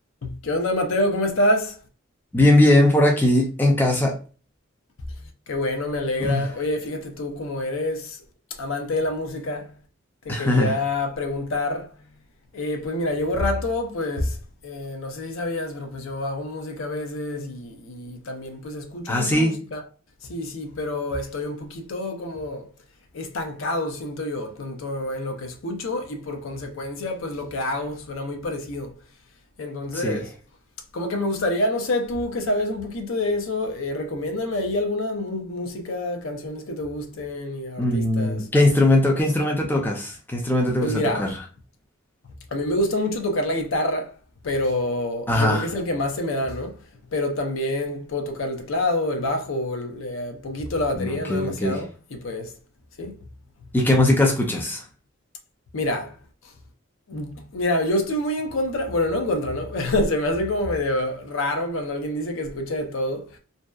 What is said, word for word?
¿Qué onda, Mateo? ¿Cómo estás? Bien, bien, por aquí en casa. Qué bueno, me alegra. Oye, fíjate tú, como eres amante de la música, te quería preguntar, eh, pues mira, llevo rato, pues, eh, no sé si sabías, pero pues yo hago música a veces y, y también pues escucho Ah, mucha sí. música. Sí, sí, pero estoy un poquito como estancado, siento yo, tanto en lo que escucho y por consecuencia, pues lo que hago suena muy parecido. Entonces, Sí. como que me gustaría, no sé, tú que sabes un poquito de eso, eh, recomiéndame ahí alguna mu- música, canciones que te gusten y Mm, artistas. ¿qué instrumento, qué instrumento tocas? ¿Qué instrumento te Pues gusta mira, tocar? a mí me gusta mucho tocar la guitarra, pero yo creo que es Ajá. el que más se me da, ¿no? Pero también puedo tocar el teclado, el bajo, el, eh, poquito la batería, Ok, no ok. demasiado. Y pues, sí. ¿Y qué música escuchas? Mira, Mira, yo estoy muy en contra, bueno, no en contra, ¿no? Pero se me hace como medio raro cuando alguien dice que escucha de todo.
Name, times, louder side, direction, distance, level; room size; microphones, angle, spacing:
voice 1, 0.2-1.8 5.5-8.2 8.6-9.7 10.3-11.9 12.5-14.4 14.6-19.8 20.3-22.7 23.1-28.9 29.6-30.3 30.9-38.5 40.8-41.3 42.5-44.1 44.4-46.7 47.1-52.5 53.0-53.1 55.7-56.1 57.1-63.2, left 1 dB, 75° left, 0.5 m, -27 dB
voice 2, 2.3-4.2 6.3-6.4 10.3-10.8 19.1-19.6 29.9-30.2 37.8-41.4 45.3-45.7 50.9-51.8 53.7-54.8, left 1 dB, 10° left, 0.4 m, -20 dB
2.6 x 2.2 x 2.3 m
head